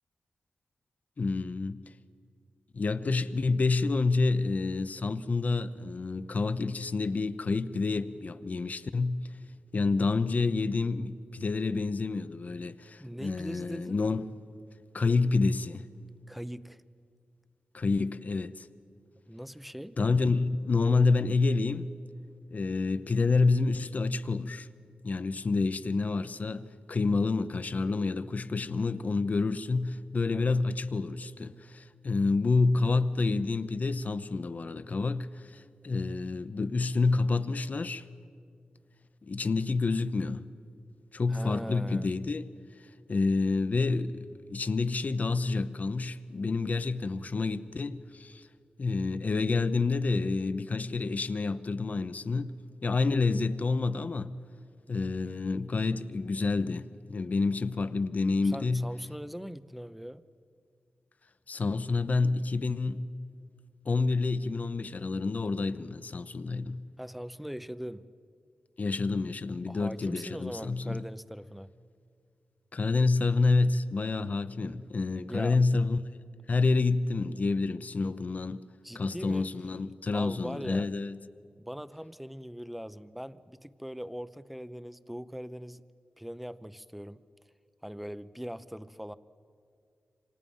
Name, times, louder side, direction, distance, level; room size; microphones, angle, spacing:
voice 1, 1.2-1.8 2.7-9.3 9.7-14.2 14.9-15.9 17.7-18.7 20.0-21.9 22.5-24.7 25.0-38.0 39.2-40.5 41.1-42.5 43.1-48.5 48.8-52.5 52.8-54.3 54.9-58.9 61.5-63.2 63.8-66.9 68.8-71.0 72.7-76.0 76.5-78.7 78.9-81.2, left 3 dB, 50° left, 0.8 m, -28 dB
voice 2, 13.0-14.0 16.3-16.8 19.3-20.0 30.3-30.6 41.3-42.1 58.4-60.3 67.0-68.1 69.7-71.7 75.3-75.6 78.8-79.5 80.1-80.9 81.6-85.8 86.2-87.2 87.8-89.2, equal, 5° right, 0.7 m, -41 dB
28.0 x 25.5 x 5.5 m
cardioid pair, 65°, 3 cm